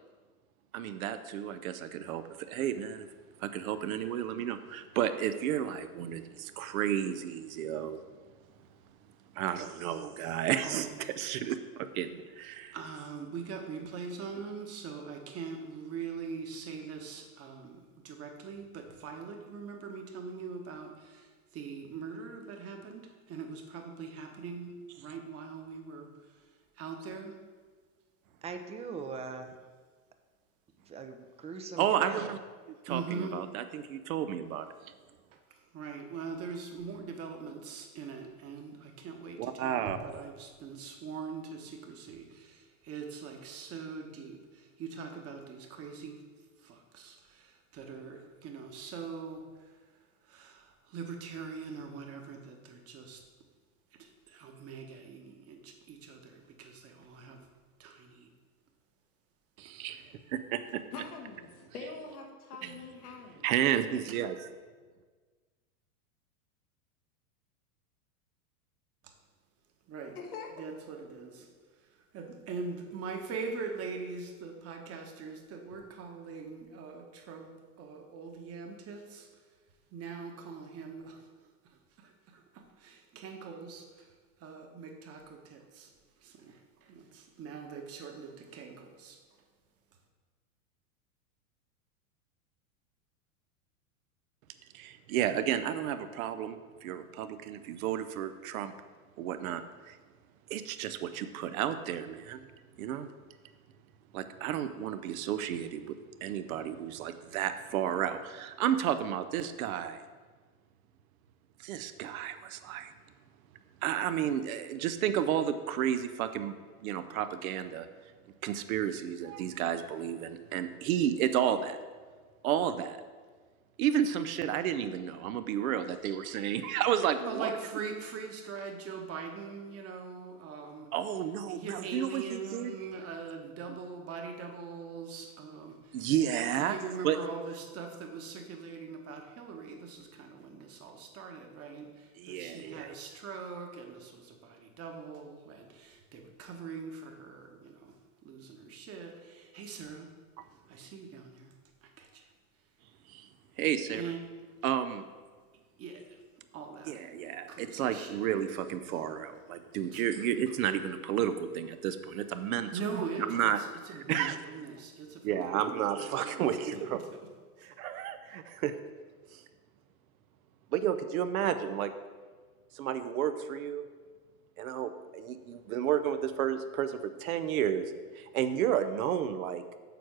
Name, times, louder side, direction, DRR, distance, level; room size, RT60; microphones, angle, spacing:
voice 1, 0.7-3.1 3.4-8.0 9.3-12.8 31.8-32.4 32.8-34.7 39.4-40.2 59.6-60.0 60.3-60.9 62.6-62.8 63.4-64.5 94.7-98.7 99.2-100.0 100.5-102.5 102.8-103.1 104.1-110.0 111.6-112.9 113.8-116.5 116.8-117.9 118.4-121.8 122.4-123.0 123.8-127.5 130.9-132.7 135.9-136.8 137.0-137.2 142.2-142.9 153.1-153.3 153.6-154.0 154.6-155.0 156.9-162.7 163.3-163.6 164.1-164.4 165.2-167.0 167.6-168.7 169.3-169.4 170.7-171.9 172.7-173.8 174.6-179.6, right 10 dB, 70° right, 10 dB, 0.7 m, -32 dB
voice 2, 10.6-11.0 12.7-27.4 32.8-33.4 35.3-46.2 46.6-49.9 50.2-53.2 53.9-57.5 57.8-58.3 59.6-60.1 69.9-70.2 70.6-79.4 79.9-84.1 84.4-85.9 86.2-89.2 127.2-130.9 131.5-136.1 136.6-148.0 148.2-150.1 150.7-151.6 151.8-152.3 153.9-154.2 155.8-156.2 156.5-157.0 157.5-158.2 159.9-160.2 162.7-167.1 167.6-167.7, right 5 dB, 30° right, 3 dB, 1.2 m, -42 dB
voice 3, 28.4-29.6 30.9-32.3, right 5 dB, 15° right, 7 dB, 0.5 m, -41 dB
voice 4, 60.9-63.5 70.1-70.7, left 4 dB, 85° left, 2 dB, 1.5 m, -44 dB
7.0 x 4.6 x 6.2 m, 1.5 s
hypercardioid pair, 110°, 44 cm